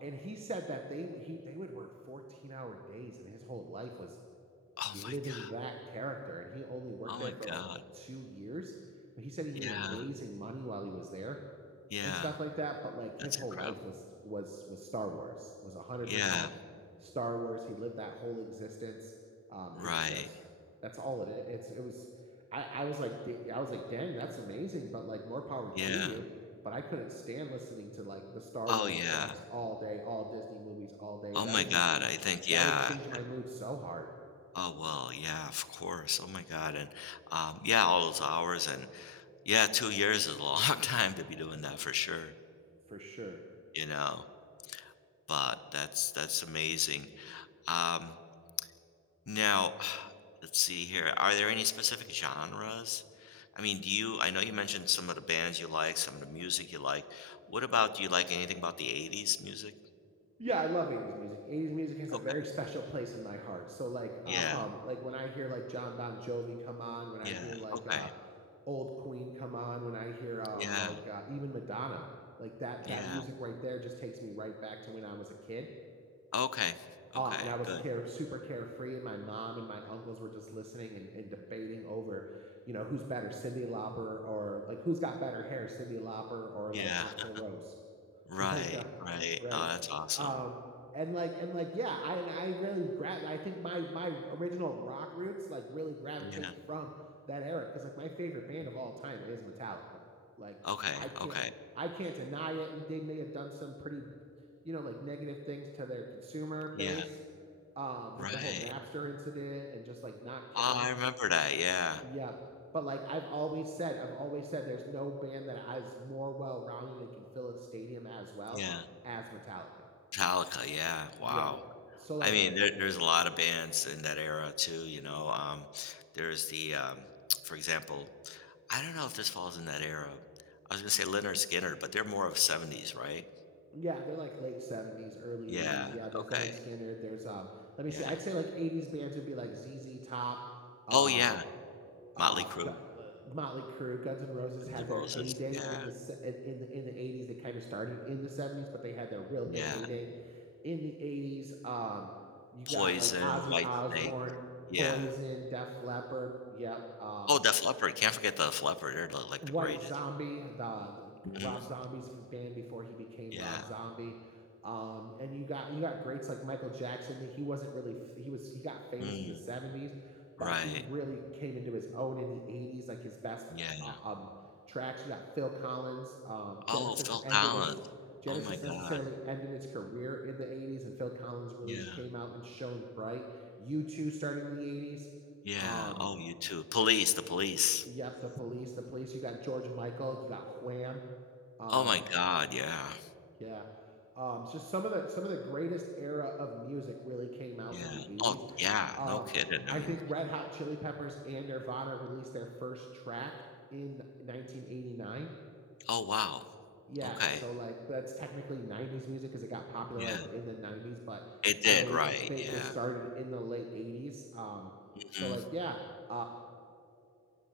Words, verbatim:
and he said that they he, they would work fourteen hour days, and his whole life was Oh my living god. that character, and he only Oh worked my there for like god. two years. But he said he made Yeah. amazing money while he was there and Yeah. stuff like that. But like his That's whole life incredible. was was was Star Wars. Was a hundred Yeah. percent Star Wars. He lived that whole existence. Um, it's Right. just that's all it is. It's it was. I, I was like I was like, dang, that's amazing. But like more power to Yeah. you. But I couldn't stand listening to like the Star Oh, Wars yeah. songs all day, all Disney movies all day. Oh That my would just god, I think that would yeah. change my mood so hard. Oh, well, yeah, of course. Oh my god, and, um, yeah, all those hours and yeah, two years is a long time to be doing that for sure, For sure. you know? But that's that's amazing. Um, now, let's see here. Are there any specific genres? I mean, do you I know you mentioned some of the bands you like, some of the music you like. What about do you like anything about the eighties music? Yeah, I love eighties music. eighties music has a Okay. very special place in my heart. So like Yeah. um like when I hear like John Bon Jovi come on, when I hear Yeah. like Okay. uh old Queen come on, when I hear um Yeah. like uh, even Madonna, like that that Yeah. music right there just takes me right back to when I was a kid. Okay. Um, and I Okay. was Good. care super carefree, and my mom and my uncles were just listening and, and debating over, you know, who's better, Cyndi Lauper or like who's got better hair, Cyndi Lauper or like Yeah. Axl Rose. Like, Right. uh, Right. Oh, right. that's awesome. Um, and like and like yeah, I I really grab. I think my my original rock roots like really Yeah. gravitate from that era because like my favorite band of all time is Metallica. Like Okay. I can't Okay. I can't deny it. And they may have done some pretty you know like negative things to their consumer Yeah. base, um, like the whole Right. Napster incident and just like not Oh, I caring. remember that. Yeah. Yeah, but like I've always said, I've always said there's no band that is more well-rounded and can fill a stadium as Yeah. well as Metallica. Metallica, yeah. Yeah. Wow. So I like mean, there, there's a lot of bands in that era too. You know, um, there's the, um, for example, I don't know if this falls in that era. I was gonna say Leonard Skinner, but they're more of seventies, right? yeah, they're like late seventies, early eighties. Yeah. Yeah, there's Leonard Okay. Skinner. There's um let me see, Yeah. I'd say like eighties bands would be like Z Z Top, Oh yeah. um, Motley uh, Crue. Gu- Motley Crue, Guns N' Roses Guns N' had their Roses. heyday in Yeah. the se- in in the, in the eighties. They kind of started in the seventies, but they had their real big Yeah. heyday in the eighties. Um, you got like Poison, Ozzy White Snake. Osbourne, Yeah. Poison, Def Leppard, yep. Oh, Um, Def Leppard. Can't forget the Def Leppard. They're the- like the White greatest. Zombie, the Rob Mhm. Zombie's band before he became Rob Yeah. Zombie. Um, and you got you got greats like Michael Jackson. He wasn't really he was he got famous in the Mm. seventies, but he Right. really came into his own in the eighties. Like his best uh, Yeah. um, tracks. You got Phil Collins. Um, Oh, Phil Genesis ended its Collins. Oh my Genesis god. necessarily ended its career in the eighties, and Phil Collins really Yeah. came out and shone bright. U two started in the eighties. Yeah. Oh, Um, you too. Police. The Police. Yep, the police, the police. You got George Michael, you got Wham. Oh my Um, god. Yeah. yeah. Um, it's just some of the some of the greatest era of music really came out in Yeah. the eighties. Oh yeah. No Um, kidding. I I mean, think Red Hot Chili Peppers and Nirvana released their first track in nineteen eighty-nine. oh wow. Yeah, Okay. so like that's technically nineties music because it got Yeah. popularized in the nineties, but It uh, did. they Right. they, they Yeah. started in the late eighties. Um, so like Mhm. yeah, uh,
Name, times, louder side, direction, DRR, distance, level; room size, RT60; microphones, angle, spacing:
voice 1, 0.0-4.2 4.9-7.6 7.9-11.4 12.0-16.5 17.0-19.1 19.5-20.4 20.8-22.1 22.5-26.2 26.6-32.1 32.5-34.1 42.9-43.4 60.4-68.1 68.7-72.0 72.4-75.7 77.1-87.7 88.4-88.9 89.4-89.7 90.1-90.6 90.9-96.9 97.3-100.1 100.4-100.6 100.9-101.4 101.7-104.1 104.6-107.2 107.8-110.9 112.0-112.3 112.7-118.6 119.0-119.9 121.2-121.5 122.0-122.3 133.7-141.3 142.2-152.1 152.5-154.4 154.8-157.3 159.4-173.4 173.8-177.6 178.2-185.1 185.6-186.1 187.9-191.0 191.6-192.0 193.4-198.4 199.0-199.3 199.7-203.3 203.7-205.3 206.9-212.0 212.3-214.7 215.1-215.8 216.1-216.2, right 1 dB, 25° right, 6 dB, 1.1 m, -40 dB
voice 2, 4.8-5.5 7.1-7.8 9.6-10.0 11.9-12.3 13.2-13.7 16.1-16.5 19.7-20.3 25.8-26.2 28.7-29.4 31.3-33.0 34.5-42.3 43.7-44.2 44.7-44.9 45.3-48.2 48.6-48.7 49.3-50.1 50.5-59.7 62.1-62.4 64.3-64.6 67.2-68.1 70.5-71.0 72.9-73.2 76.3-76.8 77.1-77.8 86.7-87.3 88.3-90.3 96.2-96.5 100.6-101.5 106.7-107.1 108.2-108.7 110.5-112.0 118.5-118.9 120.1-121.6 122.2-127.1 127.4-130.2 130.7-133.2 135.5-136.5 137.9-138.1 140.9-141.4 142.2-142.8 144.7-145.9 149.5-149.9 152.7-154.1 154.7-155.1 157.3-159.8 161.2-161.6 163.3-163.6 169.0-169.4 170.4-170.8 173.5-174.0 176.7-177.8 178.3-179.0 181.6-182.0 185.4-187.9 191.7-193.1 197.7-199.9 205.9-206.5 207.0-207.4 210.0-210.3 211.4-212.7 215.0-215.4, left 7 dB, 90° left, 17 dB, 0.8 m, -33 dB
27.5 x 15.5 x 7.3 m, 2.9 s
head